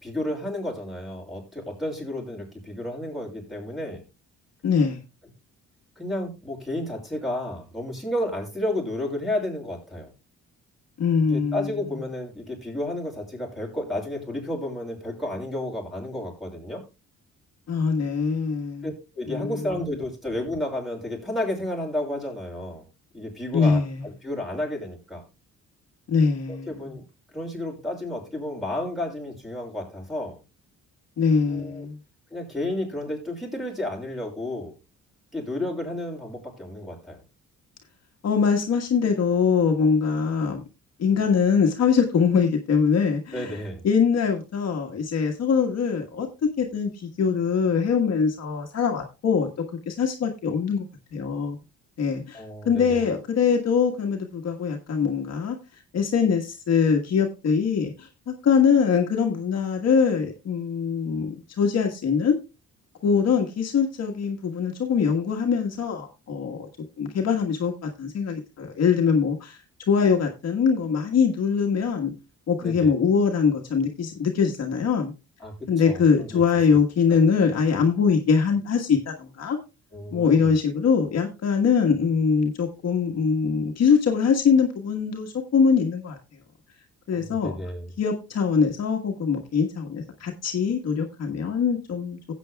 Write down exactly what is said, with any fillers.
비교를 하는 거잖아요. 어떻 어떤 식으로든 이렇게 비교를 하는 거기 때문에 네. 그냥 뭐 개인 자체가 너무 신경을 안 쓰려고 노력을 해야 되는 것 같아요. 이게 따지고 음. 보면은 이게 비교하는 것 자체가 별거 나중에 돌이켜 보면은 별거 아닌 경우가 많은 것 같거든요. 아 네. 그 이게 한국 음. 사람들도 진짜 외국 나가면 되게 편하게 생활한다고 하잖아요. 이게 비교가 네. 비교를 안 하게 되니까. 그렇게 네. 보니 그런 식으로 따지면 어떻게 보면 마음가짐이 중요한 것 같아서 어 네. 그냥 개인이 그런 데 좀 휘두르지 않으려고 이렇게 노력을 하는 방법밖에 없는 것 같아요. 어 말씀하신 대로 뭔가 인간은 사회적 동물이기 때문에 네네. 옛날부터 이제 서로를 어떻게든 비교를 해 오면서 살아왔고 또 그렇게 살 수밖에 없는 것 같아요. 예. 어 네네. 근데 그래도 그럼에도 불구하고 약간 뭔가 에스엔에스 기업들이 약간은 그런 문화를 음 저지할 수 있는 고런 기술적인 부분을 쪼금 연구하면서 어 쪼끔 개발하면 좋을 것 같다는 생각이 들어요. 예를 들면 뭐 좋아요 같은 거 많이 누르면 뭐 그게 뭐 네네. 우월한 것처럼 느끼지 느껴지잖아요. 아 근데 그쵸. 그 그런 게 있을 수 좋아요 있죠. 기능을 아예 안 보이게 한 할 수 있다든가 뭐 이런 음. 식으로 약간은 음 쪼끔 음 기술적으로 할 수 있는 부분도 쪼끔은 있는 것 같아요. 어 그래서 네네. 기업 차원에서 혹은 뭐 개인 차원에서 같이 노력하면 좀 좋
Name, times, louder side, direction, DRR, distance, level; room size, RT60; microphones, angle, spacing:
voice 1, 0.0-4.0 6.0-10.1 11.3-16.8 18.8-22.8 23.1-25.2 26.5-27.0 27.3-30.4 31.4-31.9 32.3-34.7 35.3-37.2 43.3-43.8 52.3-53.1 72.6-72.9 75.4-76.4 76.7-76.8 79.9-80.5 87.1-87.9, left 1 dB, ahead, 0 dB, 5.7 m, -32 dB
voice 2, 4.6-5.0 11.0-11.7 17.7-18.9 19.3-19.5 23.5-24.0 26.1-26.7 31.2-32.0 38.2-40.6 41.0-43.6 43.8-49.5 49.9-50.8 51.1-51.6 52.0-55.6 55.9-62.4 63.0-66.7 67.0-69.6 69.9-72.1 72.5-75.1 75.7-79.6 80.1-86.2 87.1-87.6 88.0-92.2, left 6 dB, 55° left, 2 dB, 1.5 m, -23 dB
16.0 x 8.4 x 2.3 m, 0.26 s
cardioid pair, 90°, 30 cm